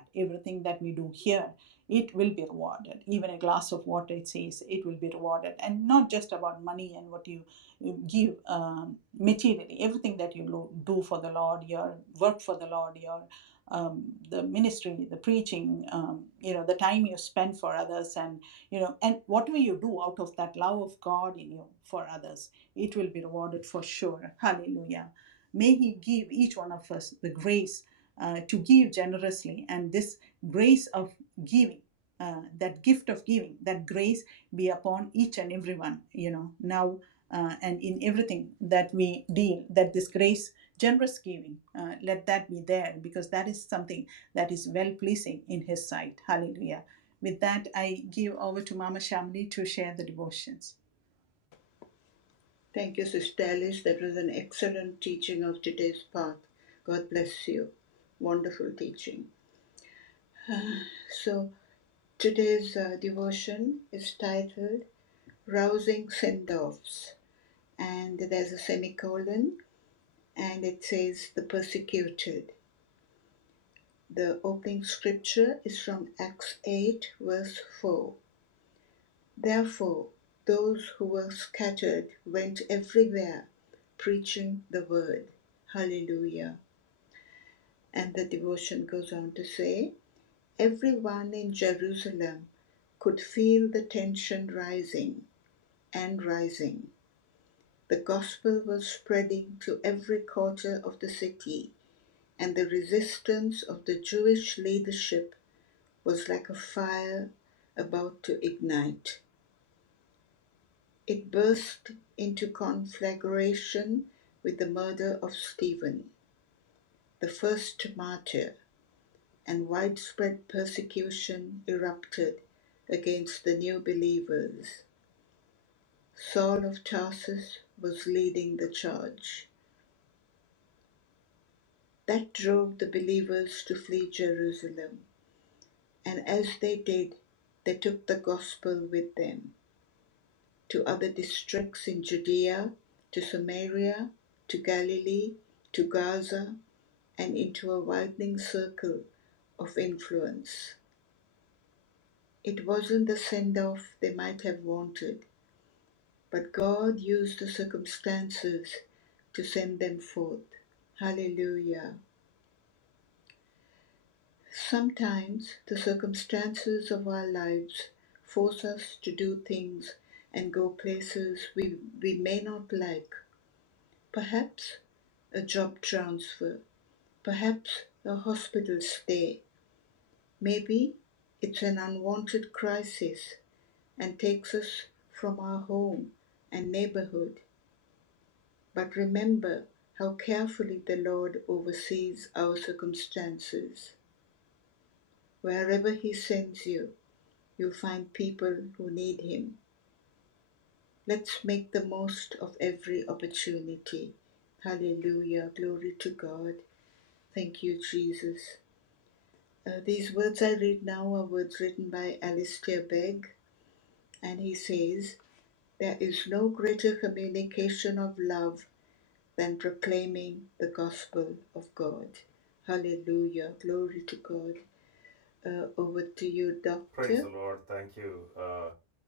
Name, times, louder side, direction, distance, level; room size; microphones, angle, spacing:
voice 1, 0.0-1.5 1.9-21.7 21.9-22.5 22.8-25.1 25.5-27.8 28.2-30.1 30.4-31.1 31.4-31.8 32.2-37.0 37.3-40.5 40.8-46.8 47.2-50.7, right 7 dB, 85° right, 0.8 m, -30 dB
voice 2, 52.7-56.4 56.9-57.7 58.2-59.3 59.8-60.0 60.4-61.5 62.2-64.8 65.5-67.1 67.8-69.5 70.4-72.5 74.1-78.1 79.4-80.1 80.5-83.4 84.0-85.2 85.7-86.6 87.9-89.9 90.6-92.5 93.0-95.2 95.9-96.9 97.9-101.7 102.4-105.2 106.1-107.3 107.8-109.2 111.1-114.1 114.4-116.0 117.2-118.5 119.5-122.4 122.9-124.8 126.2-129.4 132.1-135.0 136.0-137.1 137.7-139.5 140.7-142.7 143.1-144.1 144.5-145.4 145.7-146.6 147.2-149.0 149.6-150.7 152.4-155.2 156.3-158.8 159.3-160.4 161.0-162.0 164.5-167.9 168.3-173.2 174.1-174.8 175.3-176.6 177.2-179.4 180.4-180.9 181.4-183.4 184.0-184.9 185.1-186.1 186.5-187.3 188.7-189.7 190.0-193.9 195.4-196.9 197.6-199.5 201.1-204.1 204.6-206.6 207.3-208.6 209.7-213.3 214.2-215.2 215.8-218.6 219.4-222.2 222.7-224.6 225.4-226.8 227.1-227.2, left 8 dB, 90° left, 0.8 m, -31 dB
voice 3, 227.0-228.7, right 2 dB, 60° right, 1.8 m, -37 dB
4.7 x 2.1 x 2.3 m
omnidirectional pair, 1.1 m